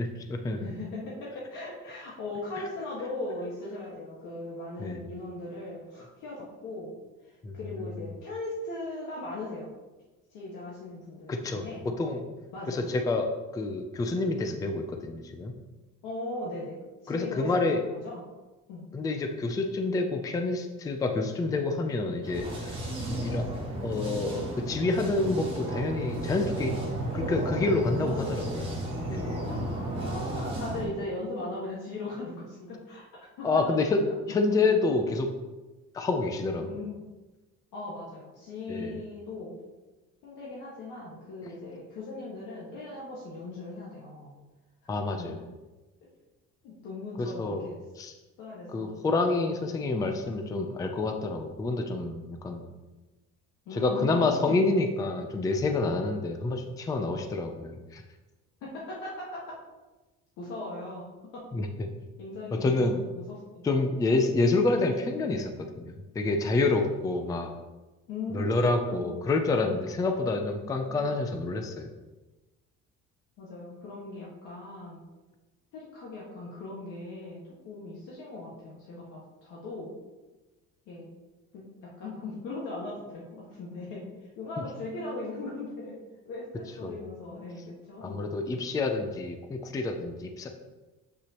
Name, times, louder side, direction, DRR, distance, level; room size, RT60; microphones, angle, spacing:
voice 1, 0.0-0.7 4.8-5.0 7.4-7.6 11.3-11.6 12.0-12.2 12.7-13.3 13.5-15.5 17.1-17.8 18.9-22.8 23.2-23.5 23.8-26.8 27.1-28.7 29.1-29.4 33.4-34.0 34.3-35.3 35.9-36.8 38.7-39.0 44.9-45.4 47.2-47.7 48.0-48.1 48.7-52.7 53.7-58.0 61.5-61.9 62.6-63.0 63.6-65.5 65.8-67.5 68.3-71.9 86.8-86.9 88.0-90.5, left 3 dB, 10° left, 5 dB, 0.4 m, -28 dB
voice 2, 0.6-6.9 7.2-9.7 10.3-11.9 12.5-12.9 16.0-18.3 18.7-18.8 23.6-24.0 28.0-28.3 29.5-33.1 33.4-33.8 34.3-34.6 36.6-37.1 37.7-39.6 40.2-44.3 45.2-45.3 46.6-47.8 48.4-48.9 53.6-54.8 58.6-59.6 60.4-61.5 62.2-63.8 68.1-69.2 70.9-71.1 73.4-75.0 75.7-79.9 80.9-81.1 81.5-86.0 86.2-88.6, left 2 dB, 80° left, -5 dB, 1.7 m, -39 dB
sound 1, 22.2-30.8, right 1 dB, 15° right, 1.5 m, -33 dB
7.9 x 5.8 x 2.9 m, 1.2 s
cardioid pair, 175°, 30 cm